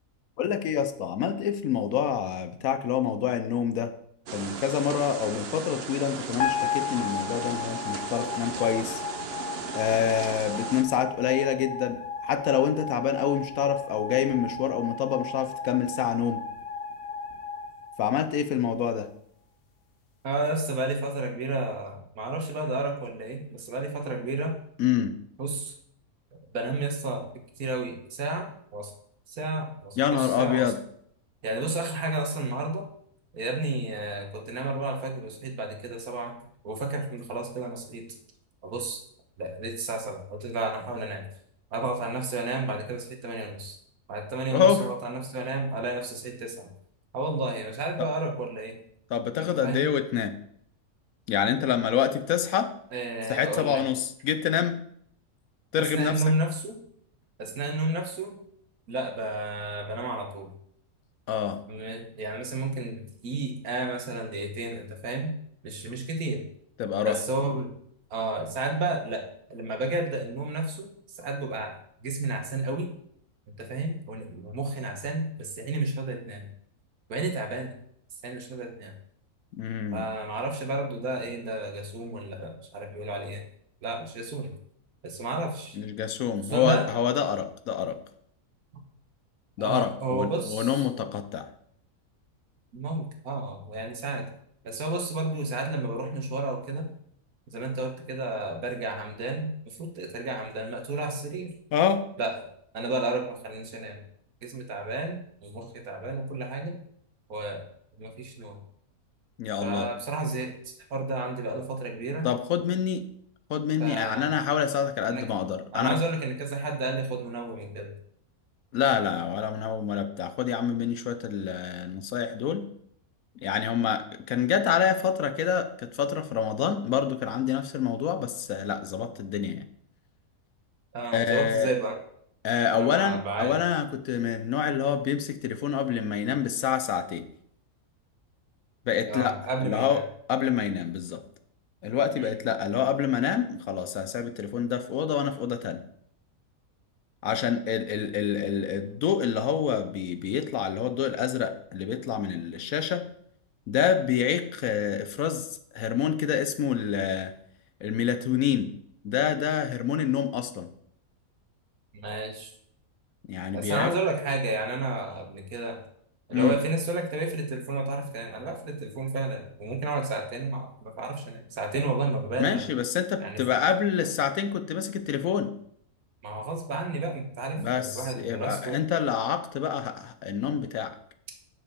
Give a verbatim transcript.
بقول لك ايه يا اسطى؟ عملت ايه في الموضوع بتاعك اللي هو موضوع النوم ده؟ كان كذا مرة او من فترة طويلة انت كمان اشتكيت لي من الموضوع ده، ان هو انت مش بتعرف تنام كويس. آه بتنام ساعات قليلة جدا، حتى لو انت تعبان قوي مش هتعرف، او جاي من مشوار او مطبق مش هتعرف تكمل ساعة نوم. فعملت ايه في الموضوع ده؟ اه لسه بقالي فترة كبيرة. معرفش بقى ده أرق ولا إيه، بس بقالي فترة كبيرة. امم. بص، بنام يسطا بالكتير أوي ساعة واصل، ساعة واصل، يا نص نهار ساعة واصل. ابيض. يعني بص، آخر حاجة أصلا النهاردة يا ابني، آه، كنت نايم أربعة الفجر وصحيت بعد كده سبعة، وفاكر إن خلاص كده أنا صحيت. أبص، لا لقيت الساعة سبعة، قلت لا أنا هحاول أنام. أضغط على نفسي وأنام، بعد كده صحيت تمانية ونص، بعد تمانية ونص اوف. أضغط على نفسي وأنام، ألاقي نفسي صحيت تسعة. أه والله مش عارف بقى طب أرق ولا إيه. طب بتاخد قد ايه فاهم؟ وتنام؟ يعني انت لما الوقت بتصحى، آه، صحيت أقول سبعة لك. ونص جيت تنام، ترغب اثناء النوم نفسك؟ نفسه اثناء النوم نفسه لا، ب... بنام على طول. اه. م- يعني مثلا ممكن دقيقة، مثلا دقيقتين، انت فاهم، مش مش كتير. تبقى بس رحت. هو ب- اه ساعات بقى لا، لما باجي ابدا النوم نفسه ساعات ببقى جسمي نعسان قوي، انت فاهم، ون- ومخي نعسان، بس عيني مش راضيه تنام، وعيني تعبانه بس عيني مش راضيه تنام. امم. فمعرفش برضه ده ايه، ده جاسوم ولا مش عارف بيقولوا عليه ايه، لا مش جاسوم، بس معرفش. مش جاسوم، خصوصا هو هو بقى، ده أرق، ده أرق. ده اه أرق هو ون- ونوم بص، متقطع. ممكن اه آه، يعني ساعات، بس هو بص برضه ساعات لما بروح مشوار او كده، زي ما انت قلت كده، برجع همدان، المفروض ترجع همدان مقتول على السرير. اه. لا انا بقى الارق ما خلينيش انام، جسمي تعبان ومخي تعبان وكل حاجه، ومفيش نوم. يا الله. فبصراحه زهقت، الحوار ده عندي بقاله فتره طب كبيره. خد مني خد مني يعني انا هحاول اساعدك على قد ما انا اقدر انا عايز اقول انا. لك ان كذا حد قال لي خد منوم كده. لا لا، ولا منوم ولا بتاع، خد يا عم مني شوية ال- النصايح دول. يعني هما كان جات عليا فترة كده، كانت فترة في رمضان برضو كان عندي نفس الموضوع، بس لا ظبطت الدنيا يعني. اه ظبطت ازاي آه بقى؟ آه انا اولا بقى اولا بعاني. انا كنت من النوع اللي هو بيمسك تليفونه قبل ما ينام بالساعة ساعتين. بقت اه لا، قبل اللي ما ينام. هو قبل ما ينام بالظبط. الوقت بقت لا، اللي هو قبل ما انام خلاص هسيب التليفون ده في اوضه وانا في اوضه تانية. عشان ال ال ال ال الضوء اللي هو بي بيطلع، اللي هو الضوء الازرق اللي بيطلع من الشاشه، ده بيعيق آه، افراز هرمون كده اسمه ال- الميلاتونين. ده ده هرمون النوم اصلا. ماشي. يعني بس انا عاوز اقول بيعيق. لك حاجه، يعني انا قبل كده اللي هو في امم. ناس تقول لك طب اقفل التليفون وتعرف تنام، انا بقفل التليفون فعلا وممكن اقعد ساعتين ما ما بعرفش انام ساعتين، والله ما ماشي، ببالغ. بس انت يعني بتبقى في، قبل الساعتين كنت ماسك التليفون. ما هو غصب عني بقى، انت عارف بس الواحد يبقى انت ودراسته. اللي عاقت بقى النوم بتاعك.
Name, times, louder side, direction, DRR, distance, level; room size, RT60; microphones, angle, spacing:
voice 1, 0.4-4.0 4.3-9.0 9.7-16.5 18.0-19.1 24.8-25.2 30.0-30.8 44.5-44.9 48.0-48.1 49.1-50.4 51.3-52.8 53.3-54.8 55.7-56.2 61.3-61.6 66.8-67.2 79.5-80.1 85.8-88.0 89.6-91.5 101.7-102.1 109.4-109.9 112.2-113.0 113.5-116.0 118.7-122.7 123.4-129.6 131.1-131.7 132.4-137.3 138.9-139.4 139.6-140.0 140.3-141.2 141.8-145.8 147.2-153.1 153.7-155.5 155.7-157.3 157.8-158.7 159.0-160.7 163.3-163.9 166.3-166.6 172.4-175.5 177.6-180.9, left 9 dB, 75° left, 10 dB, 1.0 m, -27 dB
sound 1, 4.3-10.8, right 7 dB, 55° right, 0.7 m, -36 dB
sound 2, 6.4-18.7, left 7 dB, 50° left, 0.8 m, -35 dB
voice 2, 20.2-24.6 25.4-25.7 26.5-27.3 27.6-28.9 29.3-30.7 31.4-32.9 33.3-36.4 36.6-38.1 38.6-39.0 39.4-41.2 41.7-43.8 44.1-46.7 47.1-48.8 49.4-49.9 52.9-53.8 55.8-56.8 57.4-58.4 58.9-60.5 61.7-65.3 65.6-66.4 67.0-67.7 68.1-70.9 71.1-71.8 72.0-72.9 73.6-76.4 77.1-77.7 78.2-78.9 79.9-83.4 83.8-84.5 85.0-85.8 86.5-86.9 89.6-90.9 92.7-94.3 94.6-96.9 97.5-101.5 102.2-102.5 102.7-104.0 104.4-106.8 107.3-107.6 108.0-108.6 109.6-112.3 113.8-114.3 115.1-115.3 115.7-117.9 130.9-131.9 132.7-133.6 139.1-140.0 142.1-142.4 161.9-162.5 163.5-165.8 166.3-172.7 173.2-173.4 176.2-178.8, right 2 dB, 80° right, 4 dB, 1.6 m, -31 dB
6.0 x 4.7 x 6.6 m, 0.68 s
omnidirectional pair, 1.5 m